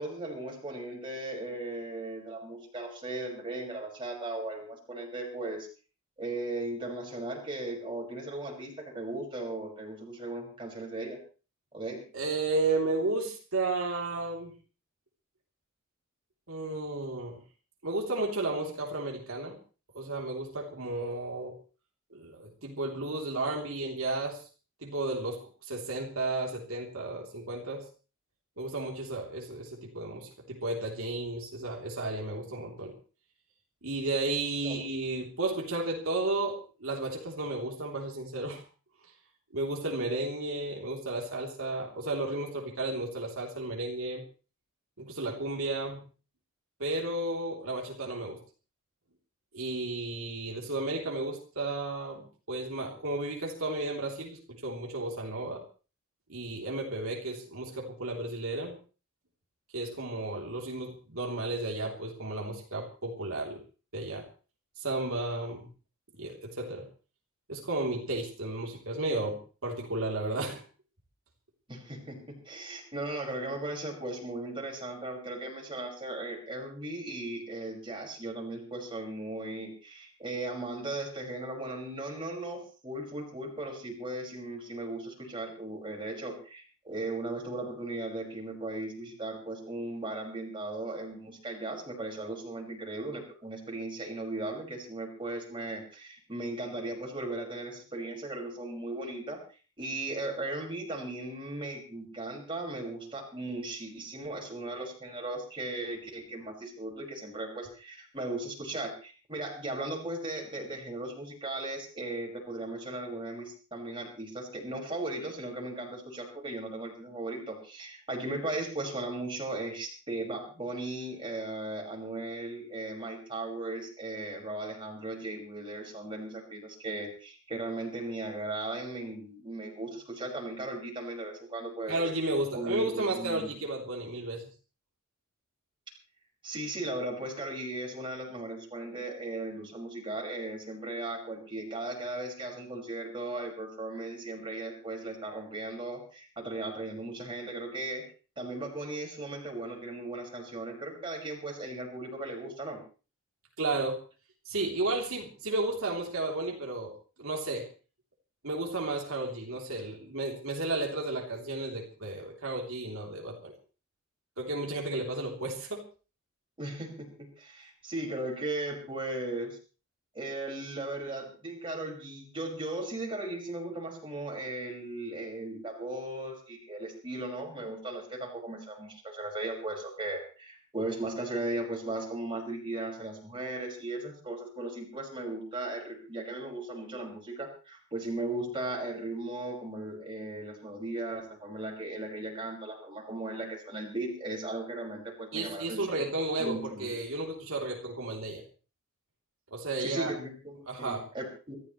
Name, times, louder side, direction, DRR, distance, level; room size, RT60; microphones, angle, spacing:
voice 1, 0.0-5.7 6.2-11.2 11.7-12.0 34.6-34.8 71.7-99.4 99.8-132.0 132.5-133.5 136.4-148.0 148.4-152.8 166.6-169.6 170.1-196.0 196.4-196.9 199.8-201.6, right 2 dB, 25° right, -1 dB, 5.8 m, -37 dB
voice 2, 12.1-14.5 16.5-17.4 17.8-19.6 19.9-21.6 22.1-24.4 24.8-27.8 28.6-32.9 33.8-38.6 39.5-44.2 45.0-46.0 46.8-48.4 49.5-55.6 56.3-58.8 59.7-63.6 63.9-64.3 64.8-65.7 66.2-66.8 67.5-70.6 131.9-134.4 153.6-154.0 154.4-157.7 158.4-163.5 164.4-165.8 195.3-198.4 199.5-200.1 200.7-201.1, right 2 dB, 70° right, 0 dB, 3.3 m, -33 dB
25.5 x 14.0 x 3.2 m, 0.36 s
head